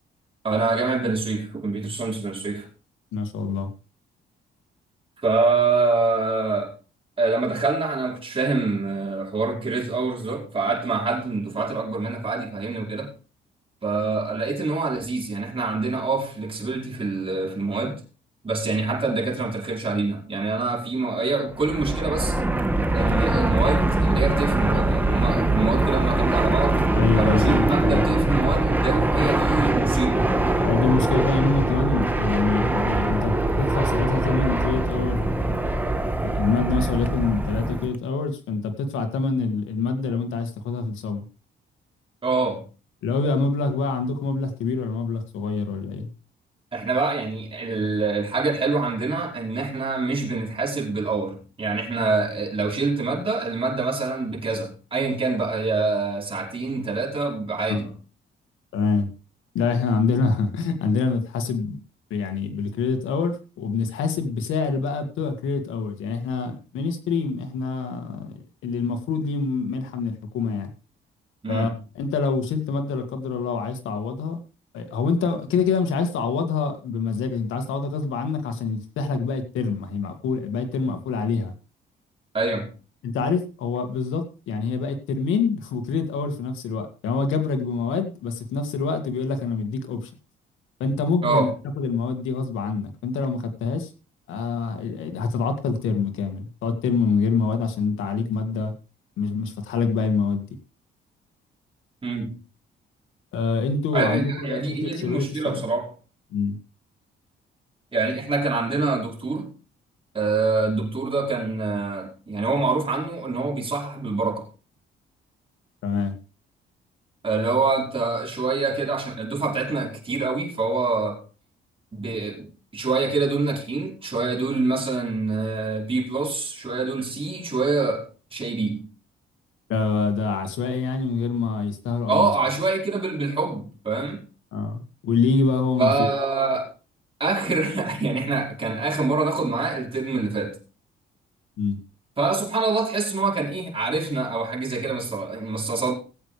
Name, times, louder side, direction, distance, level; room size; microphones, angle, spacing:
voice 1, 0.4-2.7 5.2-6.7 7.2-13.1 13.8-18.0 18.4-22.4 22.9-26.8 27.2-30.3 42.2-42.7 46.7-57.9 71.4-71.8 82.3-82.7 91.2-91.5 102.0-102.3 103.9-105.9 107.9-109.5 110.1-114.5 117.2-121.2 121.9-128.9 132.1-134.3 135.8-136.7 137.2-140.6 142.2-145.9, right 3 dB, 25° right, 5.0 m, -25 dB
voice 2, 3.1-3.7 26.9-28.2 28.4-28.6 30.6-35.7 36.2-41.3 43.0-46.1 57.7-57.8 58.7-59.1 59.5-61.8 62.1-70.7 71.5-71.7 72.0-74.4 74.7-81.5 83.0-90.1 90.8-91.5 91.8-93.9 94.3-98.7 99.2-100.5 103.3-105.6 106.3-106.6 115.8-116.1 129.7-132.3 134.5-136.1 141.6-141.8, left 4 dB, 85° left, 2.2 m, -25 dB
Fixed-wing aircraft airplane, 21.5-37.9, right 2 dB, 10° right, 1.7 m, -22 dB
19.0 x 8.4 x 3.4 m
cardioid pair, 90°, 20 cm